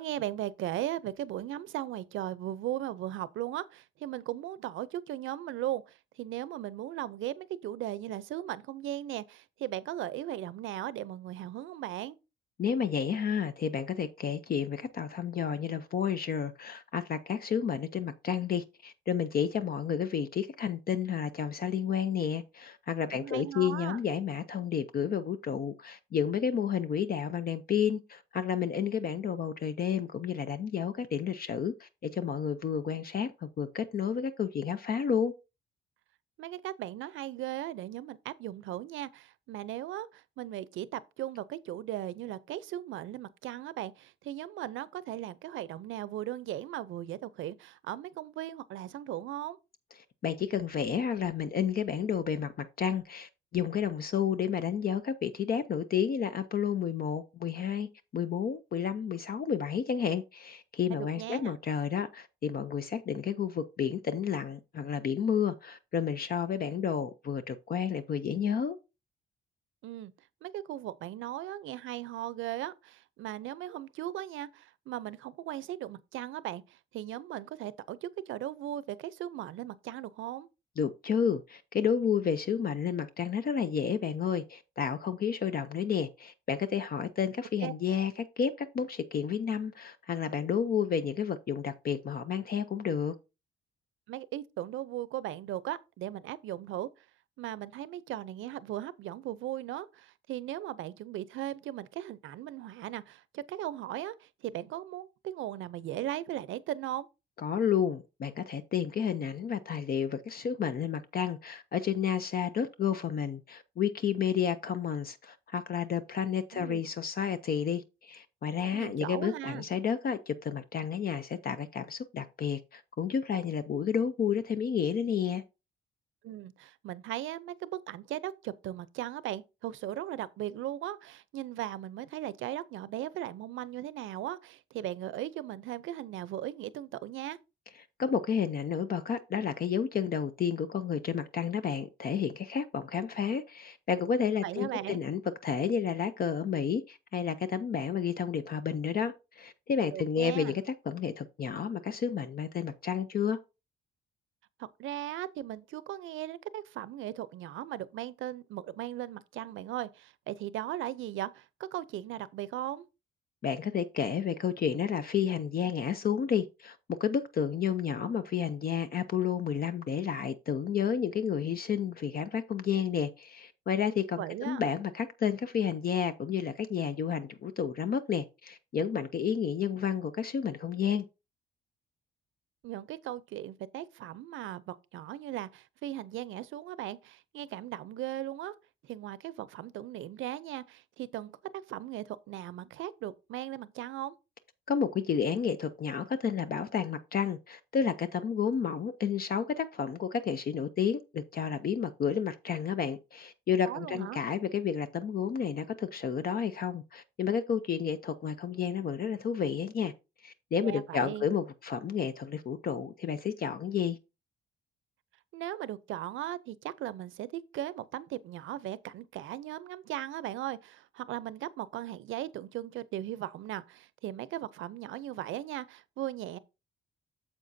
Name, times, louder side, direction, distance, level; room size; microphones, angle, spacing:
voice 1, 0.0-12.2 23.1-24.0 36.4-49.6 60.9-61.6 69.8-70.1 70.4-80.5 87.6-87.7 94.1-96.9 97.4-107.1 116.5-116.8 118.7-119.7 126.2-137.4 144.4-145.0 149.9-150.6 154.6-162.9 174.2-174.6 182.6-188.5 188.8-191.4 191.7-194.1 203.7-204.2 210.6-211.3 215.3-226.4, right 13 dB, 80° right, 0.6 m, -38 dB
voice 2, 12.6-35.3 50.2-57.9 58.1-68.8 80.8-93.1 107.4-125.4 138.0-153.4 163.4-181.1 194.7-209.9 210.2-214.0, left 7 dB, 50° left, 0.6 m, -31 dB
8.9 x 7.3 x 2.7 m
cardioid pair, 90°, 20 cm